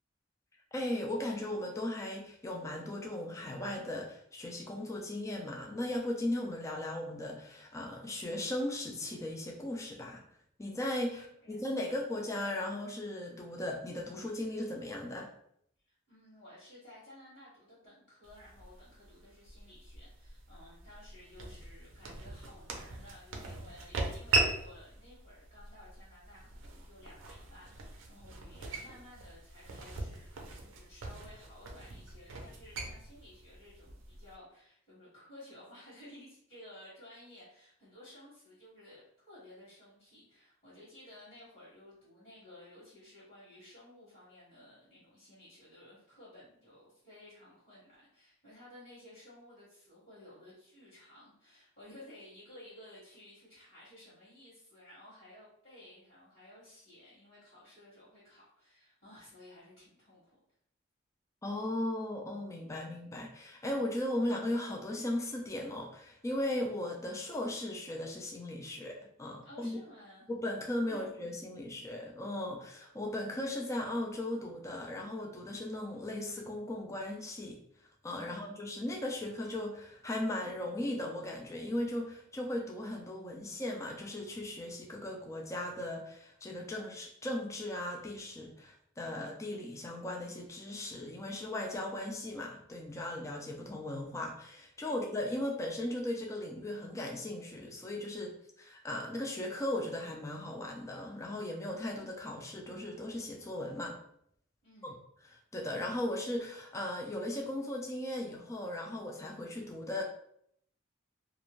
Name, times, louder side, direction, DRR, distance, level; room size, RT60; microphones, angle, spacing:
voice 1, 0.7-10.2 10.6-15.3 61.4-69.8 70.3-77.6 78.0-104.0 104.8-104.9 105.3-110.0, left 1 dB, 15° left, 1 dB, 0.3 m, -37 dB
voice 2, 15.8-60.3 69.4-70.3 70.9-71.5 78.2-78.5 94.9-95.1 104.6-105.0, left 1 dB, 50° left, -10 dB, 1.3 m, -55 dB
sound 1, 18.2-34.3, right 3 dB, 65° right, 0.5 m, -39 dB
2.5 x 2.2 x 3.0 m, 0.70 s
head